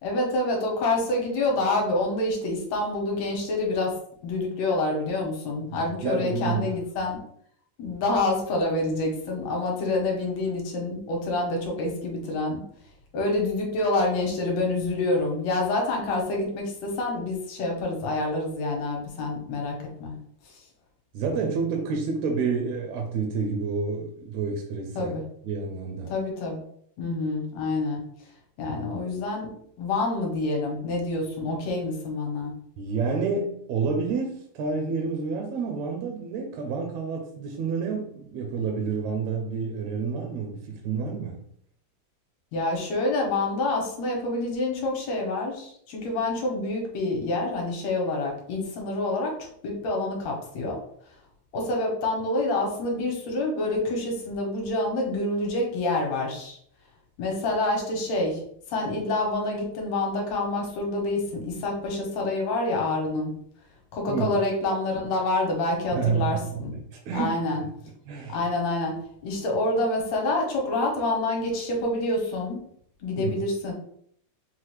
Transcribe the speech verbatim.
Evet evet, o Kars'a gidiyor da abi, onda işte İstanbul'da gençleri biraz düdüklüyorlar biliyor musun? Halbuki oraya kendin Yani gitsen daha az para vereceksin ama trene bindiğin için, o tren de çok eski bir tren. Öyle düdüklüyorlar gençleri, ben üzülüyorum. Ya zaten Kars'a gitmek istesen biz şey yaparız, ayarlarız yani abi, sen merak etme. zaten çok da kışlık da bir e, aktivite gibi o Doğu Ekspresi Tabii. bir yandan da. Tabii tabii. Hı hı, aynen. Yani o yüzden Van mı diyelim? Ne diyorsun? Okey misin Van'a? Yani olabilir, tarihlerimiz uyarsa, ama Van'da ne, Van kahvaltısı dışında ne yapılabilir? Van'da bir önerin var mı? Bir fikrin var mı? Ya şöyle, Van'da aslında yapabileceğin çok şey var. Çünkü Van çok büyük bir yer. Hani şey olarak, il sınırı olarak çok büyük bir alanı kapsıyor. O sebepten dolayı da aslında bir sürü böyle köşesinde bucağında görülecek yer var. Mesela işte şey, sen illa Van'a gittin, Van'da kalmak zorunda değilsin. İshak Paşa Sarayı var ya Ağrı'nın. Hı. Coca-Cola reklamlarında vardı, belki hatırlarsın. Aynen. Aynen aynen. İşte orada mesela çok rahat Van'dan geçiş yapabiliyorsun. Gidebilirsin.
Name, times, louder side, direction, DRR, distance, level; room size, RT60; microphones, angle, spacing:
voice 1, 0.0-4.0 4.2-7.2 7.8-12.6 13.1-20.1 25.0-25.2 26.1-26.6 27.0-28.0 28.6-29.5 29.8-32.5 42.5-50.8 51.5-56.6 57.2-58.4 58.7-63.3 63.9-66.7 67.1-67.6 68.3-69.0 69.2-72.6 73.0-73.7, left 2 dB, 70° left, 0 dB, 2.1 m, -27 dB
voice 2, 5.7-7.1 21.1-25.2 25.4-26.1 32.8-41.4 64.1-64.3 65.9-67.4 68.1-68.4 73.2-73.3, right 5 dB, 80° right, 2 dB, 1.8 m, -29 dB
5.7 x 2.4 x 3.1 m, 0.64 s
omnidirectional pair, 3.4 m